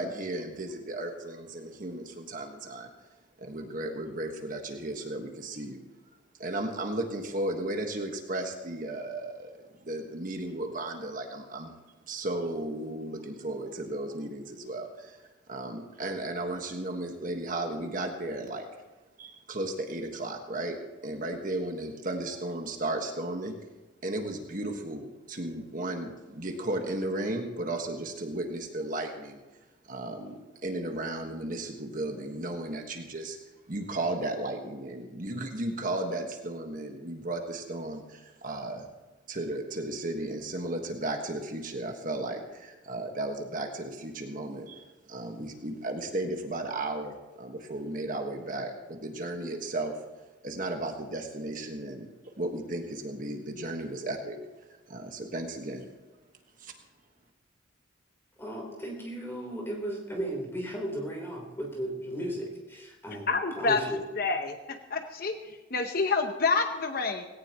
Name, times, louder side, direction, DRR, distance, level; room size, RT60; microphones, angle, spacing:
voice 1, 0.0-2.9 3.4-5.8 6.4-11.7 12.1-18.7 19.2-20.8 21.0-23.6 24.0-29.4 29.9-33.4 33.7-38.9 39.3-50.0 50.4-54.4 54.9-55.8 56.6-56.7, right 1 dB, 40° right, 3 dB, 1.5 m, -35 dB
voice 2, 58.4-63.3 63.6-64.0, right 1 dB, 10° left, -1 dB, 3.6 m, -35 dB
voice 3, 63.3-63.8 64.2-65.4 65.7-67.3, left 4 dB, 50° left, 6 dB, 0.8 m, -28 dB
18.0 x 17.5 x 3.0 m, 1.2 s
head